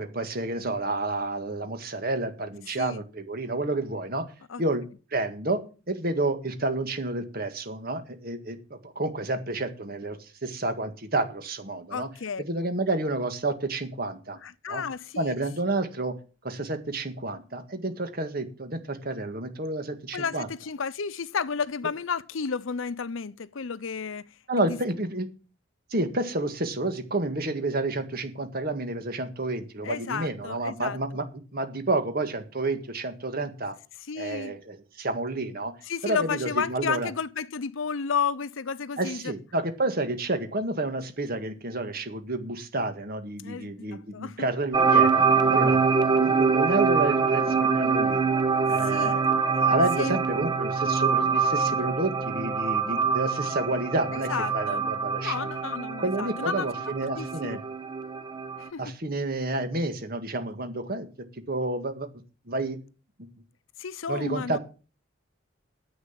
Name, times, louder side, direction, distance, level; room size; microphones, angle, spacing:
voice 1, 0.0-4.2 4.6-4.8 5.1-12.1 12.4-14.4 14.7-14.8 15.2-16.1 16.4-20.5 24.5-25.3 25.9-31.2 31.5-33.8 34.2-35.7 36.0-37.1 39.0-45.2 45.5-45.8 46.2-48.3 48.7-54.3 54.5-55.4 56.0-57.6 58.8-61.1 61.5-62.1 62.5-62.8 64.1-64.6, right 2 dB, 50° right, 1.8 m, -30 dB
voice 2, 11.9-12.4 14.4-15.4 20.1-24.3 24.6-24.8 29.8-31.2 34.1-34.6 35.8-39.3 43.4-44.5 48.8-49.2 50.0-50.2 54.1-54.8 55.2-56.7 57.0-57.6 58.6-58.8 63.8-64.6, left 6 dB, 80° left, 0.6 m, -32 dB
sound 1, 44.7-58.7, right 5 dB, 20° right, 0.9 m, -24 dB
10.5 x 8.0 x 7.4 m
head